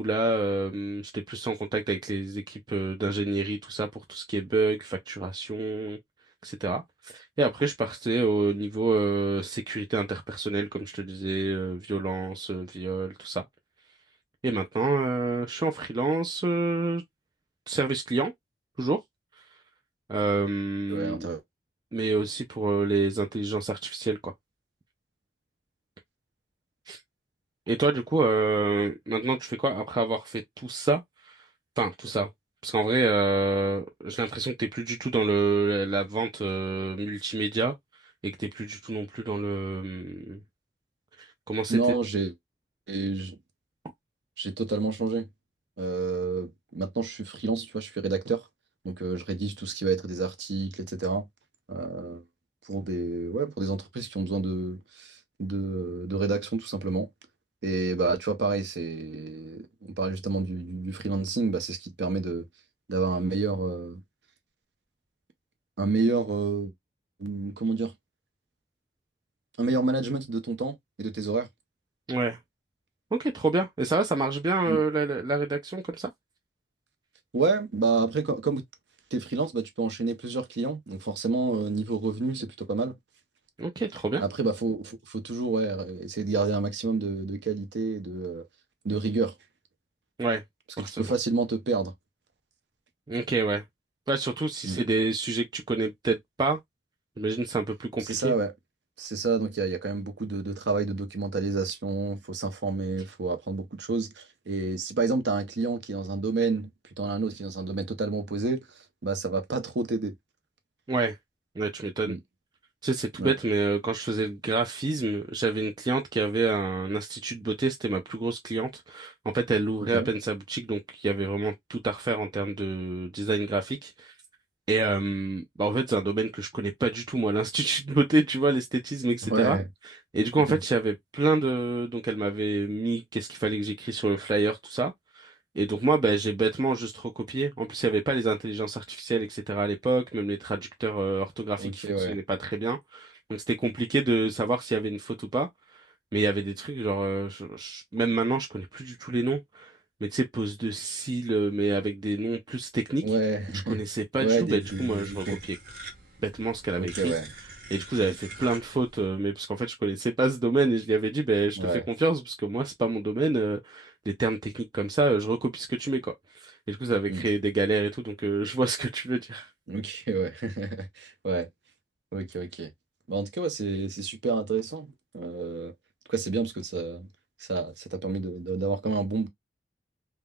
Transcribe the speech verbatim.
où là, euh, j'étais plus en contact avec les équipes euh, d'ingénierie, tout ça, pour tout ce qui est bug, facturation, et cetera. Et après, je partais au niveau euh, sécurité interpersonnelle, comme je te disais, euh, violence, euh, viol, tout ça. Et maintenant, euh, je suis en freelance, euh, service client, toujours. Ouais, Euh, intéressant. mais aussi pour euh, les intelligences artificielles, quoi. Et toi, du coup, euh, maintenant, tu fais quoi après avoir fait tout ça? Enfin, tout ça. Parce qu'en vrai, euh, j'ai l'impression que t'es plus du tout dans le la vente euh, multimédia et que t'es plus du tout non plus dans le... Comment c'était? Non, j'ai et j- j'ai totalement changé. Euh, maintenant, je suis freelance, tu vois, je suis rédacteur. Donc, euh, je rédige tout ce qui va être des articles, et cetera. euh, pour des, ouais, pour des entreprises qui ont besoin de, de, de rédaction, tout simplement. Et bah, tu vois, pareil, c'est, on parlait justement du, du, du freelancing, bah, c'est ce qui te permet de, d'avoir un meilleur, euh, un meilleur, euh, hum, comment dire, un meilleur management de ton temps et de tes horaires. Ouais. Ok, trop bien. Et ça va, ça marche bien Mm. euh, la, la- la rédaction comme ça? Ouais, bah après, co- comme tu es freelance, bah, tu peux enchaîner plusieurs clients. Donc forcément, euh, niveau revenu, c'est plutôt pas mal. Ok, trop bien. Après, bah, faut, faut, faut toujours ouais, essayer de garder un maximum de, de qualité et de, euh, de rigueur. Ouais, Parce que tu peux forcément. facilement te perdre. Ok, ouais. Ouais, surtout si c'est Mm. des sujets que tu connais peut-être pas. J'imagine que c'est un peu plus C'est ça, compliqué. ouais. C'est ça. Donc il y a, il y a quand même beaucoup de, de travail de documentalisation. Il faut s'informer, il faut apprendre beaucoup de choses. Et si par exemple, tu as un client qui est dans un domaine, puis tu en as un autre qui est dans un domaine totalement opposé, bah ça va pas trop t'aider. Ouais, ouais, tu m'étonnes. Mm. Tu sais, c'est tout Ouais. bête, mais euh, quand je faisais le graphisme, j'avais une cliente qui avait un institut de beauté, c'était ma plus grosse cliente. En fait, elle ouvrait à Ok. peine sa boutique, donc il y avait vraiment tout à refaire en termes de design graphique. Et euh, bah en fait, c'est un domaine que je connais pas du tout, moi, l'institut de beauté, tu vois, l'esthétisme, et cetera. Ouais. Et du coup, en fait, il y avait plein de... Donc, elle m'avait mis qu'est-ce qu'il fallait que j'écris sur le flyer, tout ça. Et donc moi, ben, j'ai bêtement juste recopié. En plus, il n'y avait pas les intelligences artificielles, et cetera à l'époque. Même les traducteurs euh, orthographiques Ok, fonctionnaient ouais. pas très bien. Donc c'était compliqué de savoir s'il y avait une faute ou pas. Mais il y avait des trucs, genre, euh, je- je- même maintenant, je connais plus du tout les noms. Mais tu sais, pose de cils, euh, mais avec des noms plus techniques. Ouais. Je connaissais pas du Ouais, tout. des, Ben, du coup, moi, je des- recopiais bêtement ce qu'elle avait Ok, écrit. ouais. Et du coup, j'avais fait plein de fautes, euh, mais parce qu'en fait, je connaissais pas ce domaine et je lui avais dit, ben, je te fais Ouais. confiance parce que moi, c'est pas mon domaine. euh, les termes techniques comme ça, euh, je recopie ce que tu mets, quoi. Et du coup, ça avait Mm. créé des galères et tout, donc euh, je vois ce que tu veux dire. Ok, ouais. Ouais. Ok, ok. Bah, en tout cas, ouais, c'est c'est super intéressant. Euh, en tout cas, c'est bien parce que ça, ça, ça t'a permis de- de- d'avoir quand même un bon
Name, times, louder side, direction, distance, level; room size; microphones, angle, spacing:
voice 1, 0.0-6.0 6.4-13.4 14.4-17.0 17.7-18.3 18.8-19.0 20.1-21.3 21.9-24.3 26.9-27.0 27.7-31.4 31.8-32.3 32.6-37.7 38.2-40.4 41.2-41.8 72.1-72.4 73.1-76.1 83.6-84.2 90.2-90.4 90.8-91.1 93.1-93.6 94.1-96.6 97.2-98.3 110.9-111.2 111.6-112.2 112.8-124.1 124.7-129.6 130.1-145.8 146.1-149.7 150.0-153.0 153.7-155.6 156.2-157.1 157.7-169.5, right 3 dB, 25° right, 0.3 m, -28 dB
voice 2, 20.9-21.4 41.7-42.3 42.9-43.4 44.4-45.3 45.8-48.4 48.8-51.3 51.7-52.2 52.6-57.1 57.6-62.5 62.9-64.0 65.8-66.7 67.2-67.9 69.6-71.5 74.7-74.8 77.3-78.6 79.1-83.0 84.2-88.4 88.8-89.3 90.8-91.9 94.6-94.8 98.0-98.5 99.0-106.7 107.0-108.6 109.0-110.1 112.0-112.2 113.2-113.3 119.9-120.1 129.2-129.6 130.5-130.6 141.6-142.2 153.0-153.8 154.2-155.4 156.8-157.3 158.0-158.1 161.6-161.9 167.1-167.2 169.7-171.5 172.1-172.7 173.1-175.7 176.1-177.1 177.4-179.3, right 3 dB, 85° right, 0.7 m, -29 dB
sound 1, 154.6-159.1, right 2 dB, 55° right, 0.8 m, -44 dB
3.4 x 2.2 x 2.2 m
head